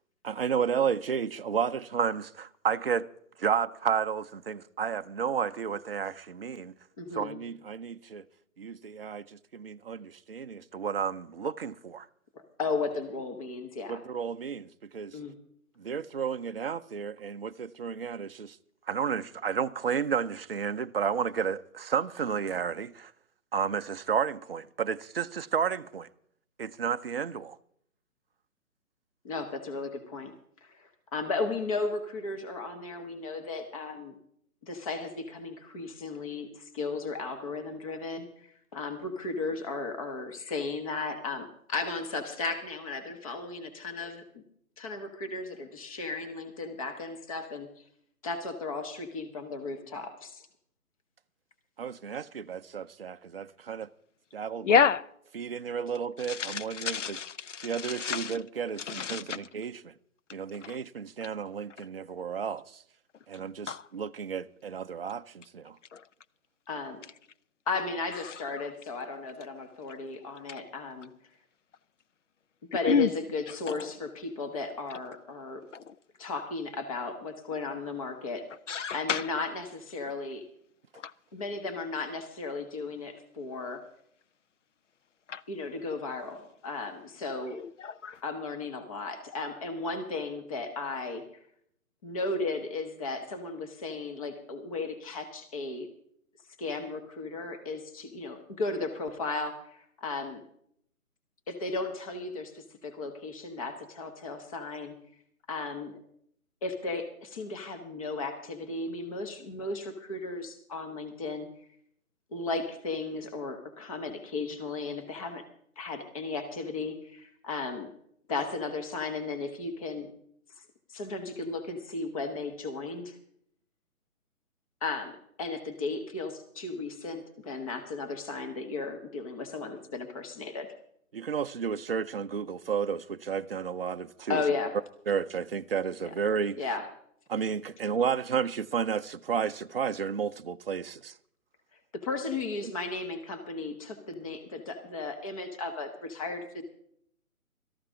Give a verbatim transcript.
I know at L H H, a lot of times I get job titles and things, I have no idea what they actually mean. Mm-hmm. So I need I need to use the A I just to give me an understanding as to what I'm looking for. Oh, what the role means, yeah. What the role means, because mm. they're throwing it out there, and what they're throwing out is just, I don't understand, I don't claim to understand it, but I want to get a, some familiarity um, as a starting point. But it's just a starting point. It's not the end all. No, that's a really good point. Um, but we know recruiters are on there. We know that um, the site has become increasingly skills or algorithm driven. Um, recruiters are, are saying that. Um, I'm on Substack now, and I've been following a ton of ton of recruiters that are just sharing LinkedIn back-end stuff, and that's what they're all shrieking from the rooftops. I was going to ask you about Substack, because I've kind of dabbled yeah. my feet in there a little bit. I'm wondering, because the other issue we get is in terms of engagement. You know, the engagement's down on LinkedIn and everywhere else, and I'm just looking at, at other options now. Um, I mean, I just started, so I don't know that I'm authority on it. Um, but it is a good source for people that are are talking about what's going on in the market, and they're not necessarily, many of them are not necessarily doing it for, you know, to go viral. Um, so I'm learning a lot. Um, and one thing that I noted is that someone was saying, like, a way to catch a scam recruiter is to, you know, go to their profile. Um, if they don't tell you their specific location, that's a telltale sign. Um, if they seem to have no activity, I mean, most most recruiters on LinkedIn like things or, or comment occasionally, and if they haven't had any activity, um, that's another sign. And then if you can, sometimes you can look and see when they joined. Um, and if the date feels too recent, then that's another sign that you're dealing with someone that's been impersonated. You can also do a search on Google Photos, which I've done a lot of too. Oh, yeah. Search. I think that is a yeah. very, yeah. I mean, and a lot of times you find out, surprise, surprise, they're in multiple places. The person who used my name and company took the name, the, the image of a retired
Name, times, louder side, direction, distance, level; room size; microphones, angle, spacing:
voice 1, 0.2-3.1 3.4-6.7 7.1-8.2 8.6-12.1 13.9-15.2 15.8-18.6 18.9-23.1 23.5-26.1 26.6-27.6 51.8-53.9 54.3-54.8 55.3-57.2 57.6-59.9 60.3-62.8 63.3-65.8 131.1-134.4 135.1-136.6 137.3-141.1, right 7 dB, 45° right, 0.5 m, -32 dB
voice 2, 7.0-7.4 12.3-14.0 15.1-15.4 29.2-30.3 30.6-34.2 34.6-38.3 38.7-44.4 44.8-47.7 48.2-50.4 66.7-67.0 67.7-71.1 72.7-75.6 76.2-78.4 78.9-80.4 81.3-83.8 85.5-87.6 88.2-91.2 92.0-95.9 96.6-100.4 101.5-104.9 105.5-105.9 106.6-111.5 112.3-115.4 115.8-117.9 118.3-120.1 120.9-123.2 124.8-130.7 134.3-134.7 136.0-136.1 136.6-136.9 141.9-146.6, left 3 dB, 25° left, 1.3 m, -35 dB
voice 3, 54.6-55.0 56.3-58.4 58.9-59.4 60.6-60.8 63.7-63.8 65.9-66.0 72.9-73.1 73.7-73.8 75.7-75.9 78.7-79.3 85.3-85.4 87.6-88.2, left 6 dB, 60° left, 0.7 m, -28 dB
17.5 x 14.0 x 3.7 m
hypercardioid pair, 160°, 42 cm